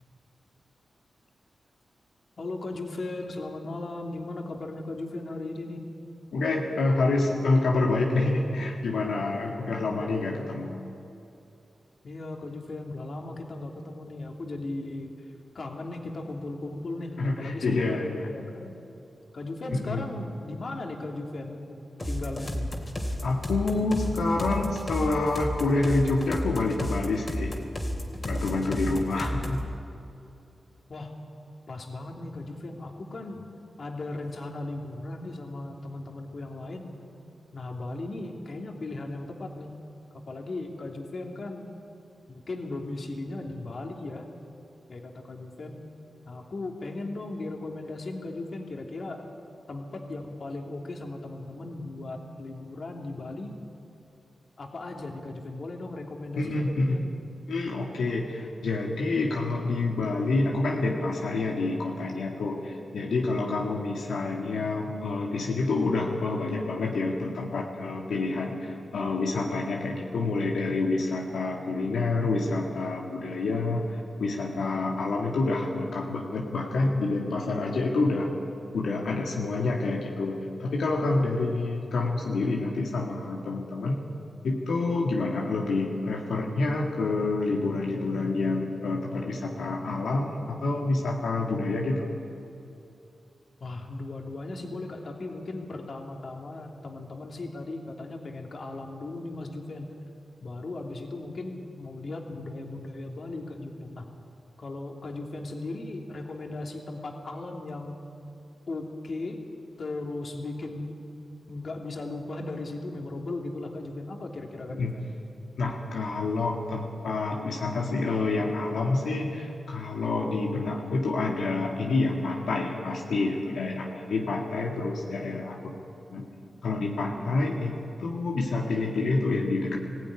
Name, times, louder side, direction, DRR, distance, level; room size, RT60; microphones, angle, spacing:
voice 1, 2.4-5.8 12.0-15.1 15.5-18.7 19.3-21.8 22.1-22.7 30.9-31.1 31.7-33.5 33.8-37.0 37.5-39.7 40.3-41.7 42.3-44.3 44.9-45.8 46.3-49.2 49.7-53.6 54.6-57.1 93.6-99.9 100.4-104.1 104.6-108.0 108.7-109.4 109.8-111.0 111.5-115.1, left 2 dB, 55° left, 2 dB, 2.8 m, -37 dB
voice 2, 6.3-10.7 17.2-18.3 19.7-20.1 23.2-27.6 28.2-29.6 56.4-57.0 57.5-78.3 78.7-84.0 84.4-92.1 114.7-114.9 115.6-125.8 126.1-126.3 126.6-129.8, left 3 dB, 85° left, -1 dB, 2.0 m, -28 dB
sound 1, 22.0-29.7, equal, 30° left, 3.1 m, -32 dB
20.5 x 16.0 x 9.9 m, 2.7 s
cardioid pair, 80°, 0 cm